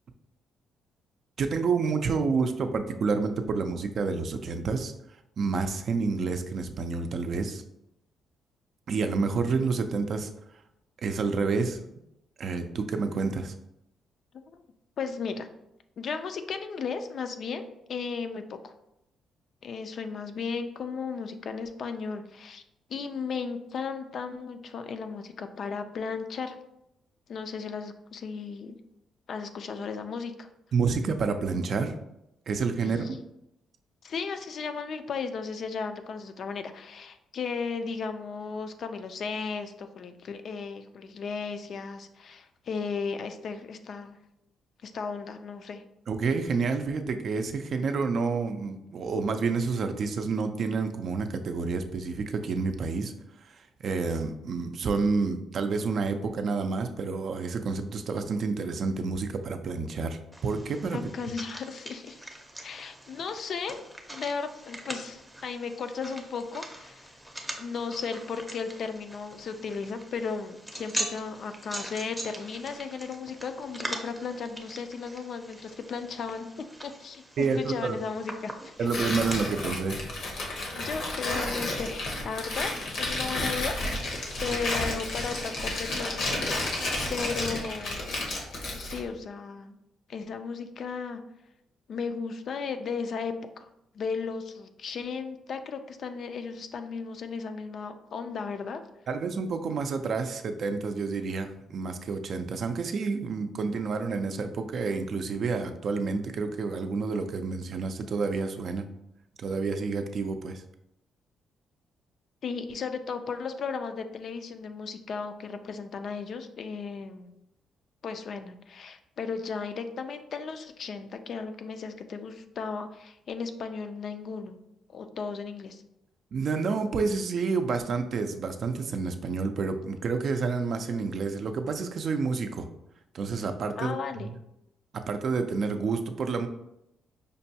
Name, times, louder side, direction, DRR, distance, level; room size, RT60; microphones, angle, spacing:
voice 1, 1.4-4.9 5.4-7.6 8.9-10.3 11.0-11.8 12.4-13.5 30.7-31.9 32.5-33.0 46.1-53.1 53.4-61.0 77.4-78.0 78.8-80.0 99.1-108.9 109.4-110.6 126.3-132.7 133.1-134.3 134.9-136.5, right 4 dB, 55° right, 7 dB, 0.4 m, -29 dB
voice 2, 15.0-15.5 16.0-18.7 19.6-22.6 22.9-26.6 27.3-28.8 29.3-30.5 32.8-33.1 34.0-44.2 44.8-45.8 60.9-62.2 62.6-67.1 67.6-78.9 80.8-83.8 84.4-86.8 87.1-88.2 88.7-89.8 90.1-91.2 91.9-93.7 93.9-98.8 112.4-117.3 118.0-124.6 124.9-125.8 133.8-134.3, left 5 dB, 60° left, 8 dB, 0.3 m, -35 dB
sound 1, 60.3-79.3, right 1 dB, ahead, 0.6 m, -42 dB
Tearing, 78.8-89.0, left 2 dB, 75° left, 0.8 m, -31 dB
5.1 x 2.2 x 2.7 m, 0.84 s
cardioid pair, 90°, 0 cm